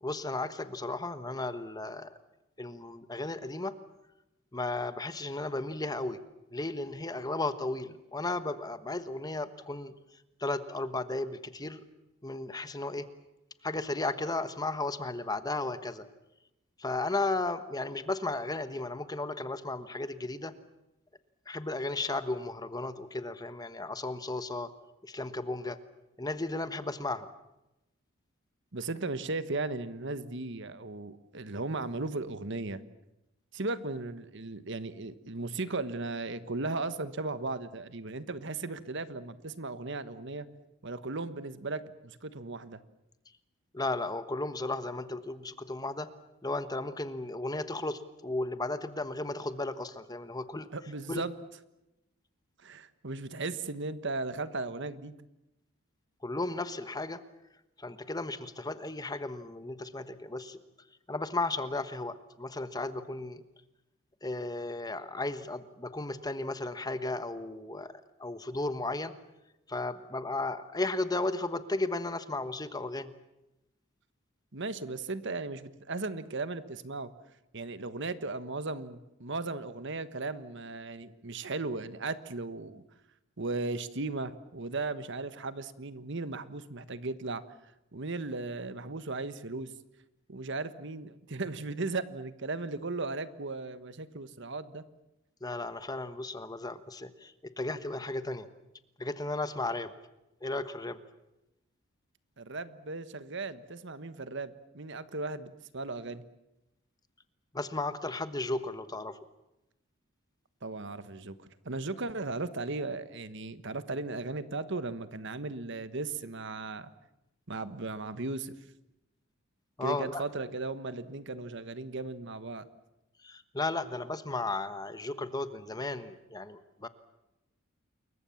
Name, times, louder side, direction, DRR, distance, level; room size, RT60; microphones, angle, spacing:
voice 1, 0.0-2.1 2.6-3.7 4.5-6.2 6.5-9.9 10.4-11.8 12.2-13.1 13.6-16.1 16.8-20.5 21.5-24.7 25.0-25.8 26.2-27.3 43.7-46.1 46.4-50.7 51.1-51.2 56.2-57.2 57.8-60.6 61.1-63.4 64.2-67.9 68.2-69.1 69.7-73.1 95.4-98.5 99.0-99.9 100.4-101.0 107.5-109.2 119.8-120.2 123.2-126.9, left 2 dB, 20° left, 11 dB, 1.2 m, -34 dB
voice 2, 28.7-32.8 33.5-40.5 40.8-42.8 50.7-51.3 52.6-55.2 74.5-77.1 77.5-82.8 83.4-89.7 90.3-94.8 102.4-106.2 110.6-116.9 117.5-118.5 119.8-122.7, right 3 dB, 60° right, 13 dB, 1.3 m, -36 dB
28.5 x 22.5 x 7.2 m, 0.92 s
head